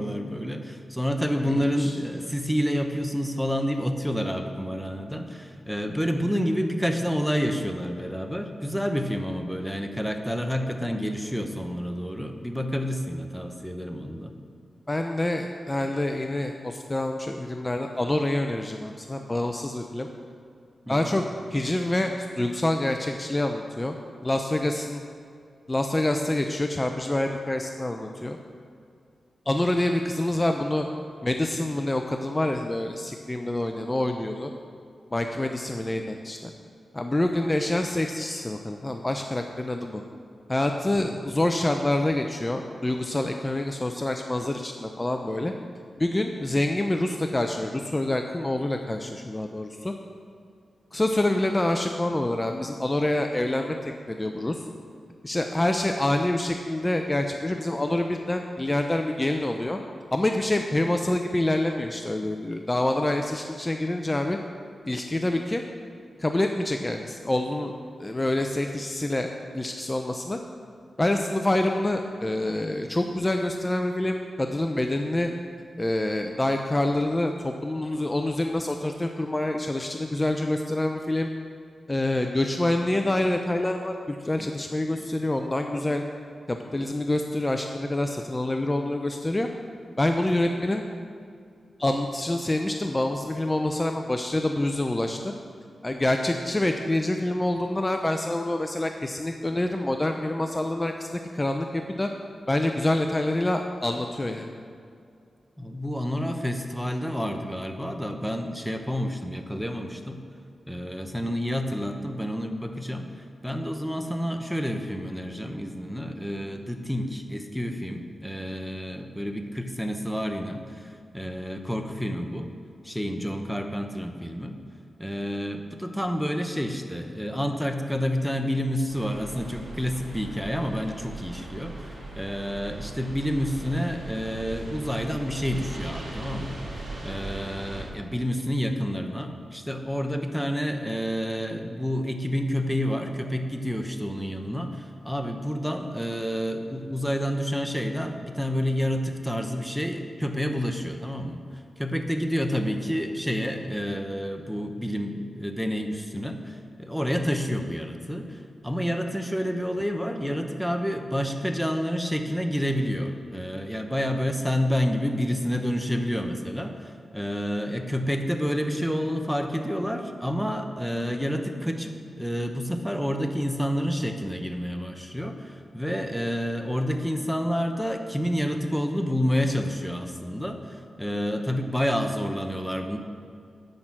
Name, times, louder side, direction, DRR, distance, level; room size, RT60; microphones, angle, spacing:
voice 1, 0.0-14.3 20.9-21.2 40.9-41.2 105.6-110.2 110.7-122.5 122.8-124.6 125.0-183.0, equal, ahead, 5 dB, 0.9 m, -29 dB
voice 2, 1.3-1.9 14.9-20.1 20.9-21.2 21.5-24.0 24.2-25.0 25.7-28.4 29.5-30.9 31.2-34.5 35.1-36.5 36.9-40.0 40.5-45.5 46.0-49.9 50.9-54.6 55.2-59.8 60.1-64.4 64.8-65.6 66.2-67.7 68.0-70.4 71.0-75.3 75.8-81.3 81.9-86.0 86.5-89.5 90.0-90.8 91.8-95.3 95.8-101.1 101.3-102.1 102.5-104.5, left 1 dB, 20° left, 4 dB, 0.5 m, -26 dB
sound 1, 128.9-137.8, right 2 dB, 80° right, 2.4 m, -39 dB
8.9 x 6.5 x 5.9 m, 2.3 s
cardioid pair, 65°, 0 cm